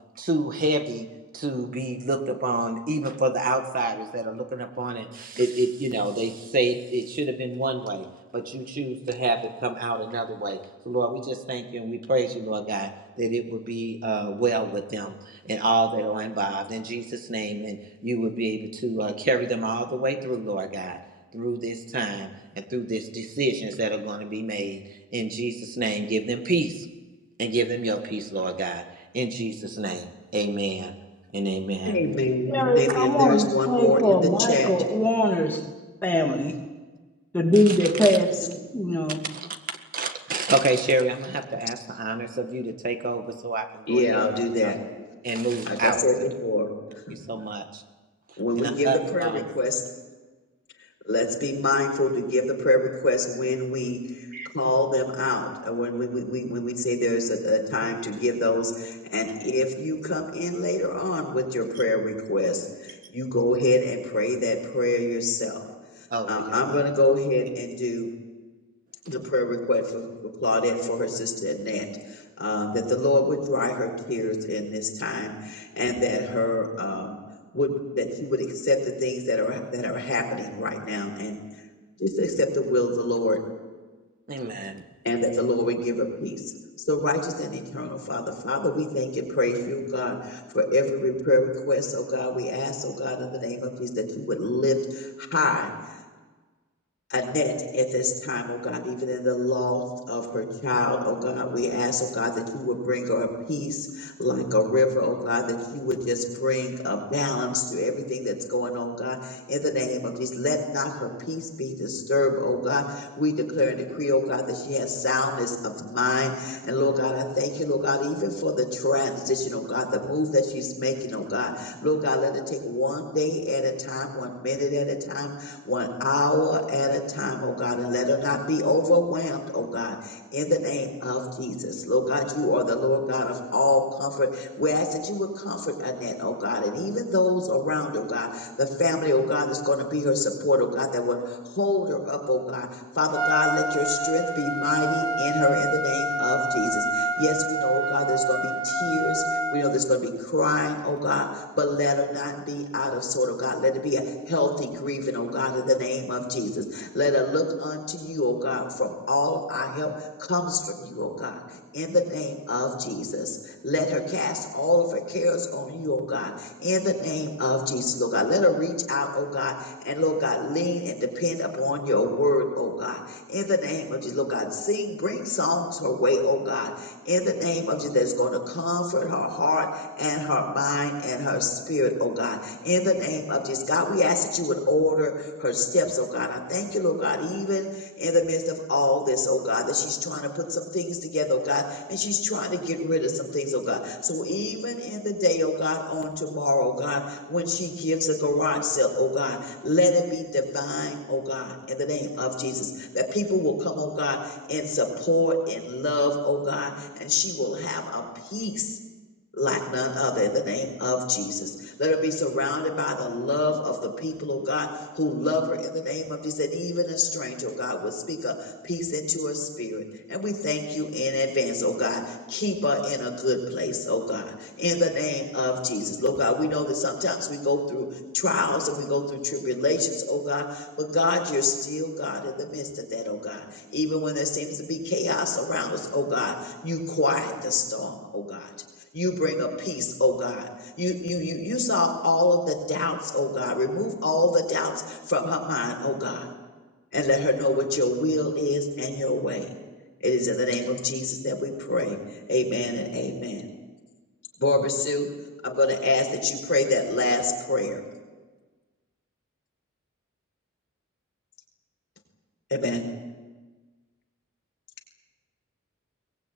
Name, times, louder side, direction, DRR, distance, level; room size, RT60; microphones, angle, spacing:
voice 1, 0.2-1.1 1.3-8.1 8.3-10.6 10.9-12.9 13.2-17.8 18.0-21.0 21.3-24.8 25.1-26.9 27.4-30.9 31.3-32.0 37.5-38.2 39.3-39.5 39.9-44.3 44.6-44.7 45.2-46.0 47.1-47.8 48.6-49.5 54.3-54.5 66.1-66.8 69.1-69.2 84.3-84.8, right 2 dB, 45° right, 7 dB, 1.9 m, -28 dB
voice 2, 31.8-34.7 43.9-44.8 45.7-47.2 48.4-49.8 51.0-54.3 54.5-65.7 66.3-68.1 69.1-77.2 77.5-81.4 82.0-83.4 85.0-86.5 86.9-95.7 97.1-208.8 209.3-227.9 228.1-233.4 233.7-238.5 238.9-240.5 240.8-246.3 246.9-249.5 250.0-252.0 252.3-253.5 254.4-255.1 255.4-257.8 262.5-262.8, left 2 dB, 60° left, 2 dB, 4.8 m, -26 dB
voice 3, 32.5-35.6 36.0-36.6 37.3-39.2, equal, 10° left, 1 dB, 2.8 m, -22 dB
Trumpet, 143.1-149.6, right 2 dB, 65° right, 4.5 m, -27 dB
22.5 x 20.0 x 9.5 m, 1.3 s
head